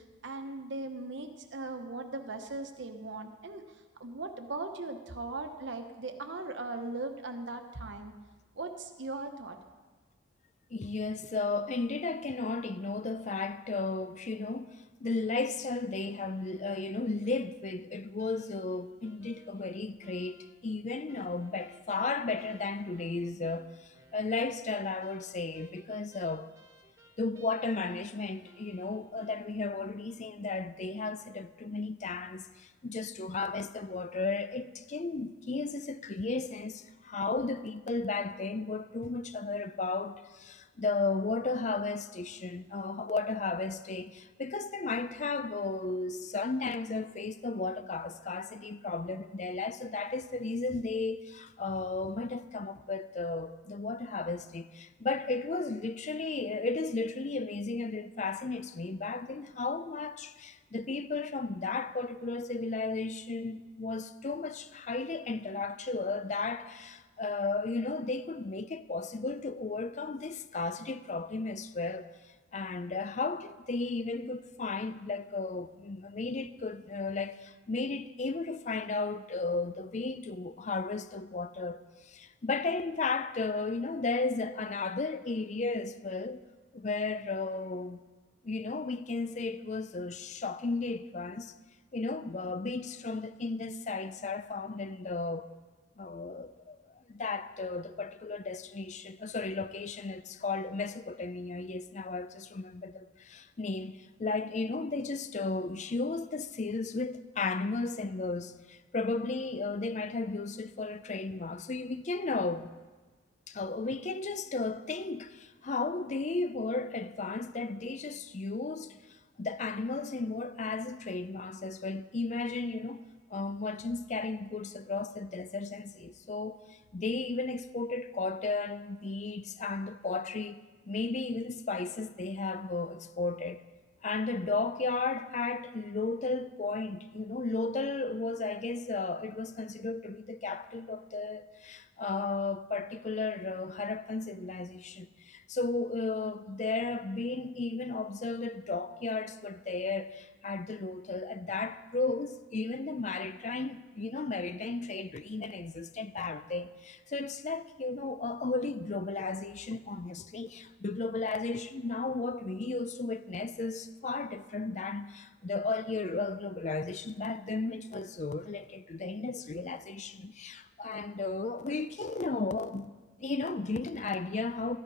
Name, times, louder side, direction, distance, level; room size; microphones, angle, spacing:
voice 1, 0.0-3.7 4.0-8.1 8.6-9.6, right 3 dB, 70° right, 1.1 m, -39 dB
voice 2, 10.7-26.5 27.2-72.1 72.5-86.4 86.7-88.0 88.4-91.5 91.9-95.5 96.0-96.8 97.1-112.7 113.5-119.0 119.4-123.0 123.3-130.6 130.9-133.6 134.0-172.9 173.2-174.8, left 3 dB, 35° left, 0.4 m, -34 dB
sound 1, 15.0-17.7 18.2-24.7 25.0-28.0 28.2-29.4, equal, 15° right, 1.1 m, -60 dB
14.0 x 10.5 x 4.8 m
head